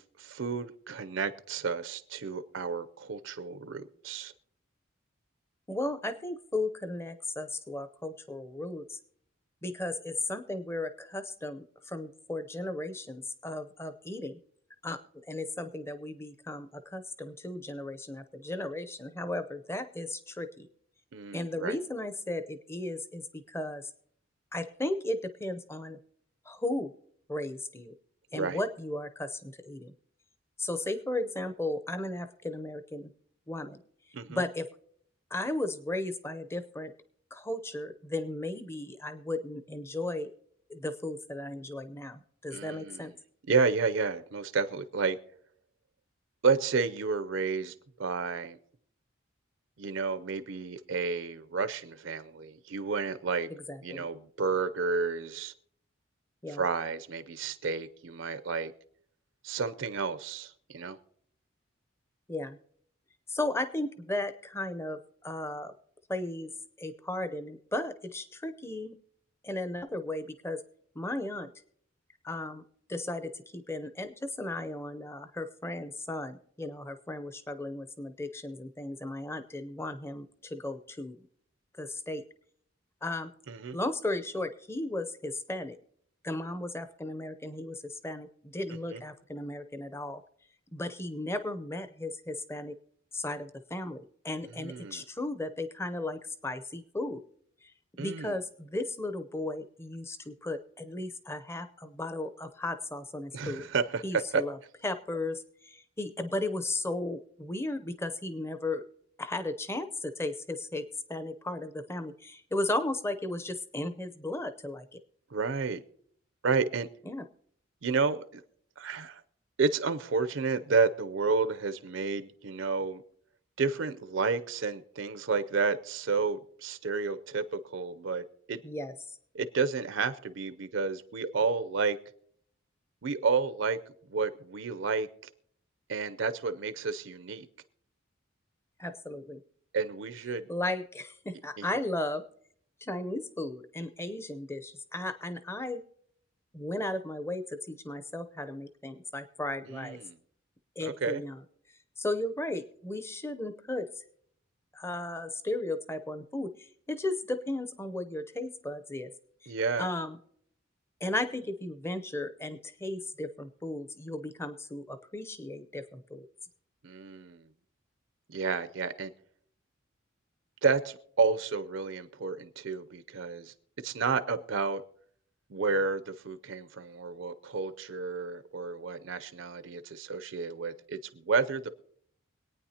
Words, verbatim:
food connects us to our cultural roots? Well, I think food connects us to our cultural roots because it's something we're accustomed from for generations of of eating, uh, and it's something that we become accustomed to generation after generation. However, that is tricky, Mm, and the right. reason I said it is is because I think it depends on who raised you and Right. what you are accustomed to eating. So, say for example, I'm an African American woman, Mhm. but if I was raised by a different culture, then maybe I wouldn't enjoy the foods that I enjoy now. Does that make Mm. sense? Yeah, yeah, yeah, most definitely. Like, let's say you were raised by, you know, maybe a Russian family. You wouldn't like, you Exactly. know, burgers, Yeah. fries, maybe steak. You might like something else, you know? Yeah. So I think that kind of uh, plays a part in it, but it's tricky in another way because my aunt um, decided to keep in and just an eye on uh, her friend's son. You know, her friend was struggling with some addictions and things, and my aunt didn't want him to go to the state. Um, Mhm. Long story short, he was Hispanic. The mom was African American. He was Hispanic. Didn't look Mhm. African American at all, but he never met his Hispanic side of the family. And and it's Mm. true that they kind of like spicy food Mm. because this little boy used to put at least a half a bottle of hot sauce on his food. He used to love peppers. He, but it was so weird because he never had a chance to taste his Hispanic part of the family. It was almost like it was just in his blood to like it. Right. Right. And Yeah, you know, it's unfortunate that the world has made, you know, different likes and things like that so stereotypical, but it yes, it doesn't have to be because we all like we all like what we like and that's what makes us unique. absolutely. And we should Like y- I y- love Chinese food and Asian dishes. I, and I went out of my way to teach myself how to make things like fried rice, mm, egg okay. foo young. So you're right. We shouldn't put uh, stereotype on food. It just depends on what your taste buds is. Yeah. Um, and I think if you venture and taste different foods, you'll become to appreciate different foods. Mm, yeah, yeah. And that's also really important too because it's not about where the food came from or what culture or what nationality it's associated with. It's whether the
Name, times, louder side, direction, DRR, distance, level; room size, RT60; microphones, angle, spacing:
voice 1, 0.0-4.3 21.1-21.8 28.3-28.6 34.1-34.4 42.5-43.1 43.5-45.2 46.4-47.7 48.0-48.6 49.8-53.5 53.8-55.5 56.5-58.7 59.4-61.0 83.5-83.8 88.9-89.0 94.4-95.0 98.0-98.4 103.3-104.0 104.3-104.4 115.3-115.8 116.4-116.9 117.8-118.4 118.8-119.2 119.6-123.0 123.6-128.6 129.3-132.0 133.0-133.8 134.1-135.1 135.9-137.5 139.7-140.5 141.6-141.7 149.6-150.1 150.8-151.2 159.5-159.9 166.8-167.5 168.3-169.1 170.6-173.5 173.8-174.8 175.5-181.7, right 4 dB, 75° right, 12 dB, 0.6 m, -31 dB
voice 2, 5.7-9.0 9.6-14.4 14.8-15.0 15.3-20.7 21.3-23.9 24.5-26.0 26.5-26.9 27.3-27.9 28.3-29.9 30.6-33.1 33.5-33.8 34.3-34.7 35.3-36.9 37.3-40.3 40.7-43.1 53.5-54.1 56.4-56.6 62.3-62.6 63.3-65.7 66.1-66.5 66.8-68.9 69.4-70.6 71.0-71.5 72.2-72.6 72.9-81.3 81.8-82.2 83.0-83.3 83.7-85.8 86.2-90.2 90.7-92.7 93.1-97.2 97.6-97.7 98.0-103.7 104.0-104.6 104.8-108.8 109.2-110.8 111.1-115.0 117.1-117.2 128.6-128.9 138.8-139.4 140.5-142.2 142.8-145.8 146.5-150.0 150.8-151.4 152.0-154.0 154.7-159.1 159.4-159.5 159.8-160.2 161.0-166.3, left 2 dB, 15° left, 11 dB, 0.6 m, -35 dB
24.0 x 9.2 x 2.8 m, 0.66 s
head